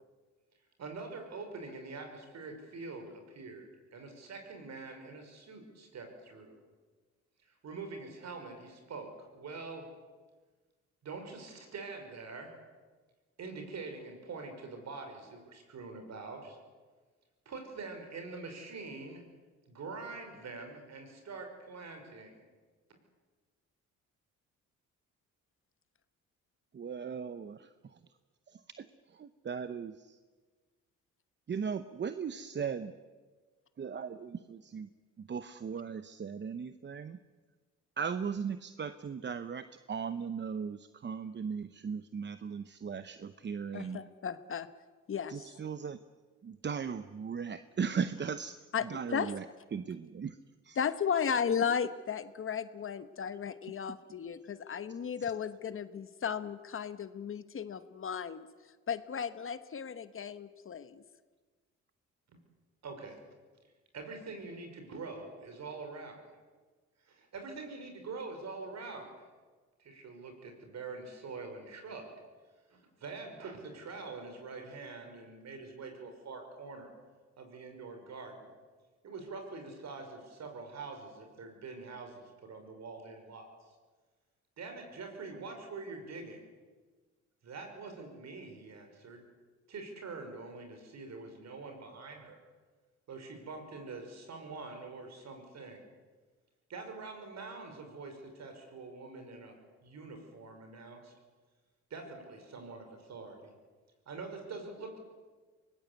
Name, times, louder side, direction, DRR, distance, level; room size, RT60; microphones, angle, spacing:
voice 1, 0.8-6.6 7.4-9.9 11.0-12.5 13.4-16.6 17.5-19.2 19.7-22.4 62.3-62.4 62.8-63.2 63.9-66.2 67.0-69.2 69.8-72.1 72.7-76.9 77.4-78.5 79.0-83.5 84.6-86.4 87.4-89.2 89.7-92.4 93.1-95.8 96.7-99.5 99.8-101.1 101.9-103.5 104.1-105.0, right 3 dB, 60° right, 5 dB, 5.7 m, -45 dB
voice 2, 26.7-28.1 28.5-30.2 31.5-32.9 33.8-34.9 35.2-37.2 38.0-44.0 45.3-46.0 46.4-50.4 50.6-50.8 54.9-55.3, right 6 dB, 35° right, 12 dB, 0.9 m, -38 dB
voice 3, 43.7-44.7 45.1-45.3 48.7-49.3 50.8-58.4 58.9-61.0, left 7 dB, 45° left, 12 dB, 1.1 m, -35 dB
23.5 x 19.5 x 8.2 m, 1.4 s
cardioid pair, 90°, 30 cm